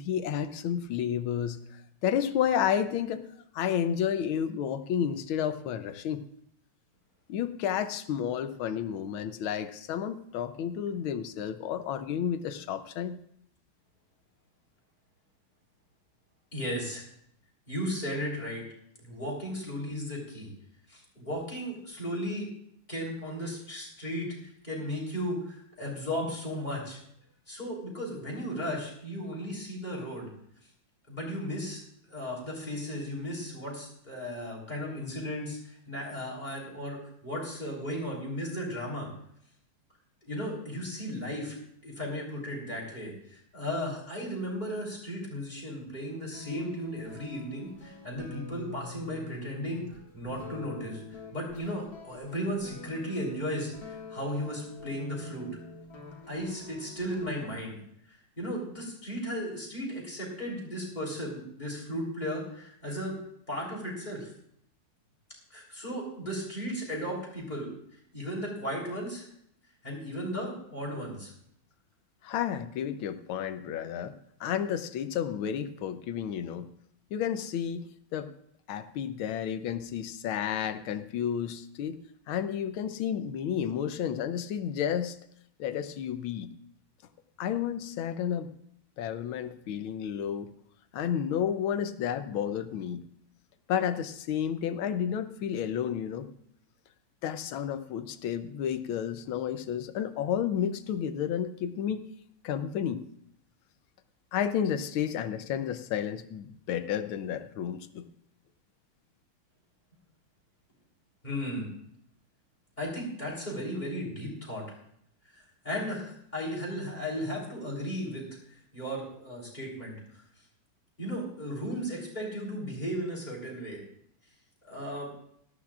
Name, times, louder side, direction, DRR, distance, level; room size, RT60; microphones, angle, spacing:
voice 1, 0.0-3.3 3.5-6.2 7.3-13.2 72.2-76.7 77.1-78.3 78.7-82.0 82.3-85.2 85.6-86.5 87.4-88.5 89.0-90.5 90.9-93.1 93.7-96.3 97.2-102.1 102.4-103.0 104.3-108.1, left 9 dB, 90° left, 10 dB, 1.6 m, -31 dB
voice 2, 16.5-17.0 17.7-18.6 19.0-20.5 20.9-22.5 22.9-24.3 24.6-27.0 27.5-30.3 31.1-31.8 32.1-39.1 40.2-41.6 41.8-51.0 51.3-55.6 56.3-57.8 58.4-63.2 63.5-64.3 65.5-67.7 68.1-69.3 69.8-71.3 111.2-111.7 112.8-114.7 115.3-120.2 121.0-123.8 124.6-125.1, equal, 20° left, -2 dB, 3.7 m, -35 dB
sound 1, 46.3-57.5, left 3 dB, 50° left, 2.2 m, -46 dB
18.0 x 13.0 x 2.4 m, 0.71 s
omnidirectional pair, 2.2 m